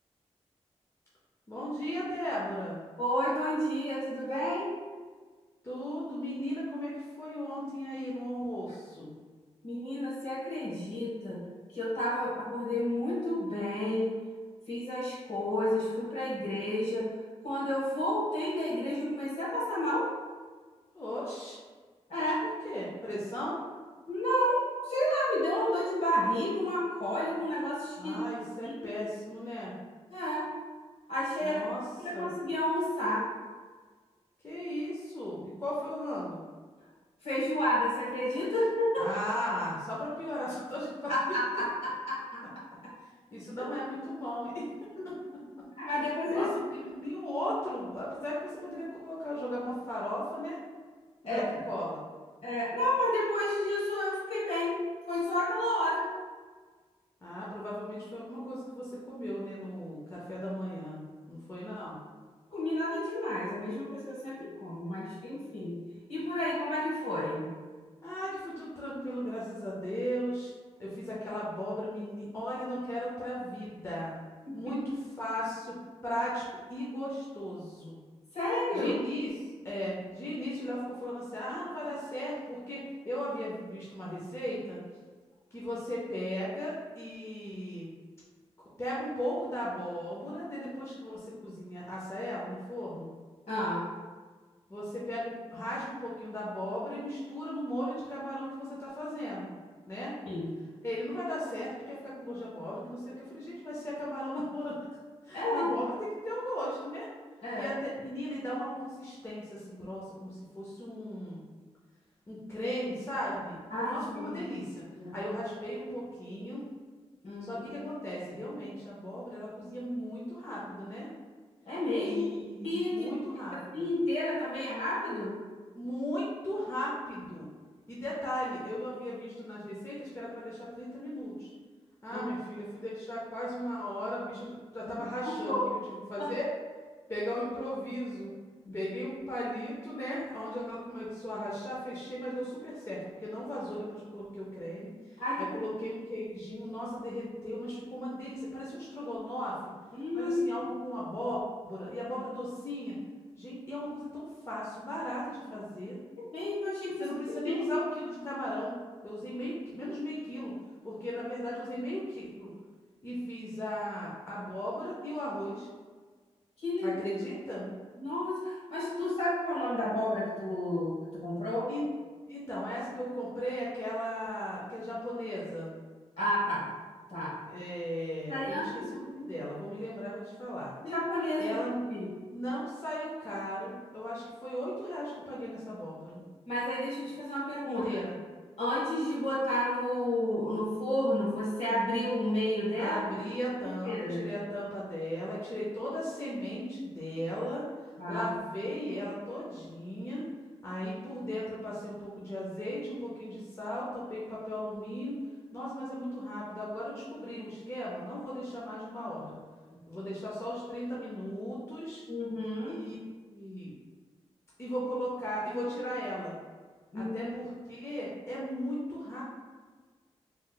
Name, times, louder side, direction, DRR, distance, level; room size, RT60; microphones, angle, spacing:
voice 1, 1.5-2.8 5.6-9.1 20.9-21.6 22.2-22.3 22.6-23.6 28.0-29.7 31.4-31.8 32.1-32.3 34.4-36.4 39.0-41.1 43.3-44.7 45.0-45.4 46.3-50.6 51.2-52.0 57.2-61.0 61.3-62.0 68.0-70.5 70.8-74.2 74.5-75.7 76.0-78.0 78.7-84.8 85.5-87.9 88.8-93.1 94.7-99.5 99.9-100.2 100.8-104.9 105.2-106.0 106.2-107.1 107.5-111.4 112.3-113.6 113.9-114.9 115.1-116.7 117.4-121.1 122.0-123.8 125.7-127.5 127.9-131.5 132.0-135.6 135.9-136.5 137.1-138.3 138.7-149.5 150.1-152.9 153.4-156.0 157.0-158.8 159.0-160.5 160.8-162.5 163.0-165.7 166.8-167.7 171.7-171.9 172.3-175.7 177.5-180.7 181.4-181.8 182.3-186.2 187.7-188.2 192.8-197.7 198.1-200.3 200.6-205.2 205.5-209.4 209.9-212.0 212.6-213.7 214.6-216.3 216.9-219.2, equal, 25° left, -6 dB, 0.6 m, -37 dB
voice 2, 3.0-4.8 9.6-11.4 11.7-14.1 14.7-17.1 17.4-20.1 22.1-22.3 24.1-28.2 28.6-28.9 30.1-30.5 31.1-31.6 32.0-33.3 37.2-39.1 41.1-42.4 45.0-45.1 45.8-46.5 51.2-51.4 52.4-54.8 55.1-56.0 62.5-65.8 66.1-67.5 74.5-74.6 78.3-78.9 93.5-93.9 100.3-100.5 105.3-105.7 107.4-107.7 113.7-114.5 115.0-115.1 117.2-117.6 121.6-122.2 122.6-123.1 123.7-125.4 132.1-132.2 135.4-135.7 136.2-136.3 138.6-138.8 145.2-145.7 149.9-150.3 156.3-157.7 166.6-167.0 168.0-171.7 176.2-176.7 177.1-177.4 178.3-178.6 180.8-181.5 181.9-182.1 186.4-187.8 188.6-193.0 193.8-194.2 198.0-198.2 212.1-212.8 216.9-217.3, left 1 dB, 70° left, -6 dB, 1.2 m, -31 dB
3.1 x 2.0 x 3.7 m, 1.4 s
wide cardioid pair, 150°, 11 cm